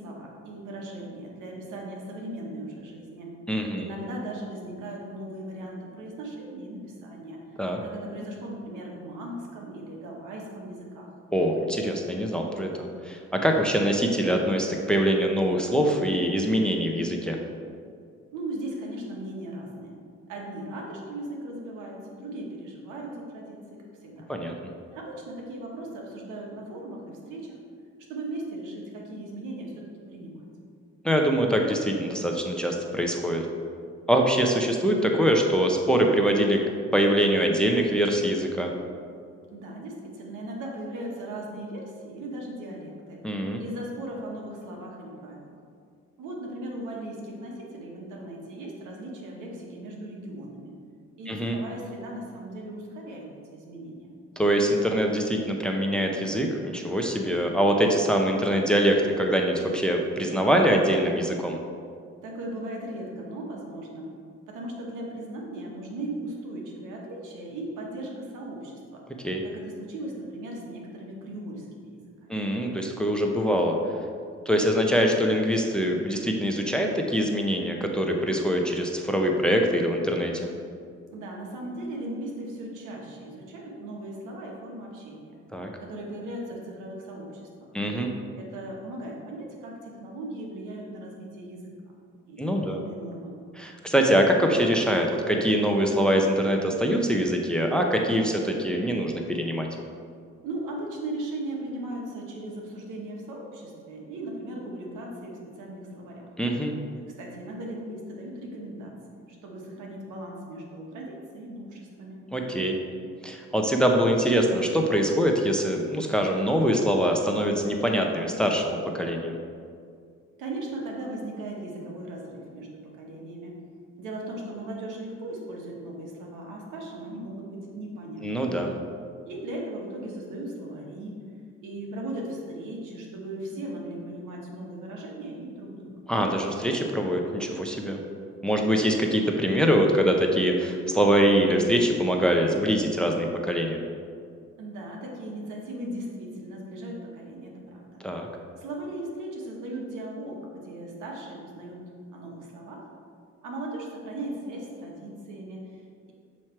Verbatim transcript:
слова и выражения для описания современной уже жизни. Мгм. Иногда даже возникают новые варианты произношения и написания, как Так. это произошло, например, в мангском или гавайском языках. О, интересно, я не знал про это. А как вообще носители относятся к появлению новых слов и изменений в языке? Ну, здесь, конечно, мнения разные. Одни рады, что язык развивается, другие переживают за традиции, как всегда. Понятно. Обычно такие вопросы обсуждают на форумах и встречах, чтобы вместе решить, какие изменения все-таки принимать. Ну, я думаю, так действительно достаточно часто происходит. А вообще существует такое, что споры приводили к появлению отдельных версий языка? Да, действительно, иногда появляются разные версии или даже диалекты М, из-за споров о новых словах или правилах. Вот, например, у валлийских носителей в интернете есть различия в лексике между регионами. И мгм. языковая среда на самом деле ускоряет эти изменения. То есть интернет действительно прям меняет язык? Ничего себе. А вот эти самые интернет-диалекты когда-нибудь вообще признавали отдельным языком? Такое бывает редко, но возможно. Потому что для признания нужны устойчивые отличия и поддержка сообщества, Окей. как это случилось, например, с некоторыми креольскими языками. М, то есть такое уже бывало. То есть означает, что лингвисты действительно изучают такие изменения, которые происходят через цифровые проекты или в интернете? Да, на самом деле лингвисты все чаще изучают новые слова и формы общения, Так. которые появляются в цифровых сообществах. Мгм. Это помогает понять, как технологии влияют на развитие языка и Ну да. современные нормы. Кстати, а как вообще решают, вот какие новые слова из интернета остаются в языке, а какие все-таки не нужно перенимать? Ну, обычно решения принимаются через обсуждение в сообществе и, например, публикации в специальных словарях. Мгм. Кстати, иногда лингвисты дают рекомендации, чтобы сохранить баланс между традицией и новшествами. Окей. А вот всегда было интересно, что происходит, если, ну скажем, новые слова становятся непонятными старшему поколению? Конечно, тогда возникает языковой разрыв между поколениями. Дело в том, что молодежь легко использует новые слова, а старшим они могут быть Ну непонятны. да. И для этого в итоге создают словари и проводят встречи, чтобы все могли понимать новые выражения и друг друга. А, даже встречи проводят? Ничего себе. Может быть, есть какие-то примеры, вот когда такие словари или встречи помогали сблизить разные поколения? Да, такие инициативы действительно сближают поколения, это правда. Так. Словари и встречи создают диалог, где старшие узнают о новых словах, а молодежь сохраняет связь с традициями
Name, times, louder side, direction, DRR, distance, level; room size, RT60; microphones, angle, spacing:
voice 1, 0.0-3.3 3.8-11.1 18.3-24.3 24.9-27.6 28.1-30.5 39.5-43.2 43.6-45.6 46.2-50.7 51.2-54.1 62.2-64.1 64.5-69.0 69.4-72.4 81.1-85.3 85.8-87.7 88.3-91.7 92.2-93.3 100.4-106.3 107.2-108.9 109.2-112.2 120.4-123.5 124.0-128.5 129.2-131.3 131.6-136.0 144.6-148.0 148.6-151.8 152.1-152.9 153.4-156.1, right 1 dB, 85° right, -1 dB, 1.2 m, -38 dB
voice 2, 3.5-3.8 7.6-7.8 11.3-17.4 24.3-24.5 31.0-33.5 34.1-36.6 36.9-38.7 43.2-43.6 51.3-51.6 54.4-61.6 69.2-69.4 72.3-73.8 74.5-80.4 85.5-85.7 87.7-88.1 92.4-92.8 93.6-99.7 106.4-106.7 112.3-112.8 113.2-119.4 128.2-128.8 136.1-138.0 138.4-143.8 148.0-148.3, equal, 5° left, 2 dB, 0.6 m, -24 dB
7.2 x 3.2 x 4.4 m, 2.2 s
cardioid pair, 90°, 30 cm